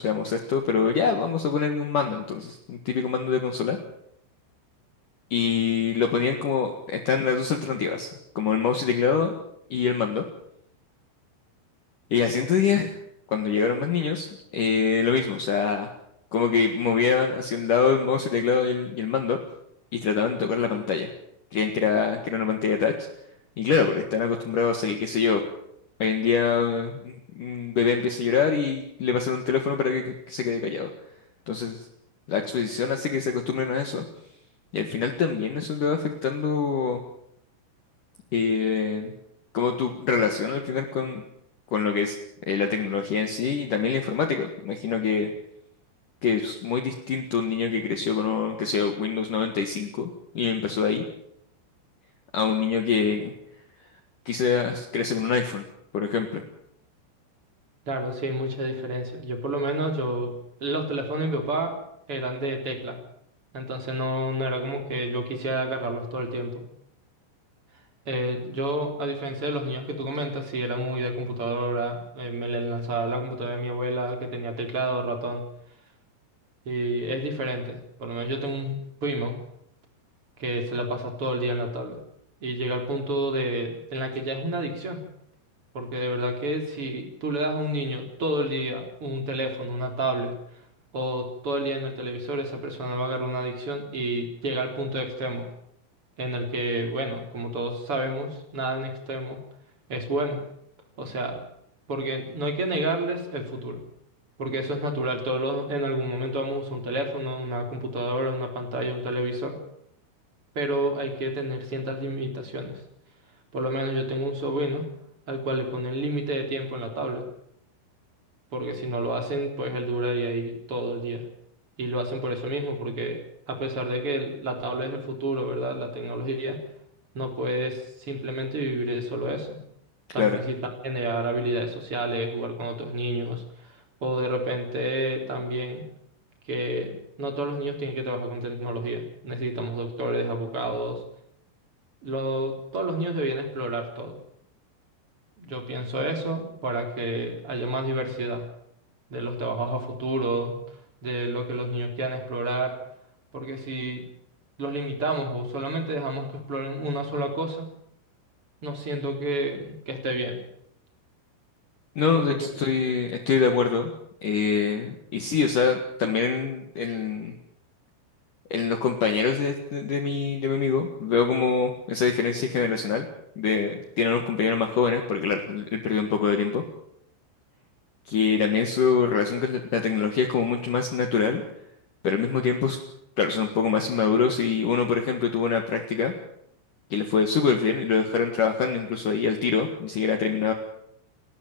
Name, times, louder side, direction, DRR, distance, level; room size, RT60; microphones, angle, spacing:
voice 1, 0.0-3.8 5.3-8.1 8.4-9.3 9.7-10.2 12.1-12.9 13.3-14.3 14.5-15.9 16.3-19.4 19.9-21.1 21.5-22.9 23.6-25.4 26.0-30.9 31.5-31.8 32.3-34.0 34.7-37.0 38.3-39.1 39.5-41.2 41.7-42.2 42.5-45.3 46.2-51.0 52.3-53.3 54.3-55.6 55.9-56.4 130.2-130.4 162.0-163.9 164.2-167.3 168.5-173.1 173.4-176.6 178.1-181.4 182.0-182.8 183.2-186.1 186.9-190.5, left 6 dB, 55° left, 6 dB, 2.5 m, -25 dB
voice 2, 57.9-60.3 60.6-61.8 62.1-63.0 63.5-66.6 68.1-75.4 76.7-78.7 79.0-79.4 80.4-82.0 82.4-85.0 85.7-90.3 90.9-95.5 96.2-99.4 99.9-100.4 101.0-101.4 101.9-103.8 104.4-109.6 110.5-112.8 113.5-114.9 115.3-117.2 118.5-121.3 121.8-123.2 123.5-126.6 127.1-129.6 130.1-130.6 130.8-135.8 136.5-141.0 142.0-144.2 145.4-148.4 149.1-150.8 151.0-152.8 153.3-154.0 154.6-157.7 158.6-160.4 162.1-162.5, right 1 dB, 30° right, 4 dB, 4.2 m, -29 dB
30.0 x 12.5 x 9.3 m, 0.72 s
omnidirectional pair, 5.9 m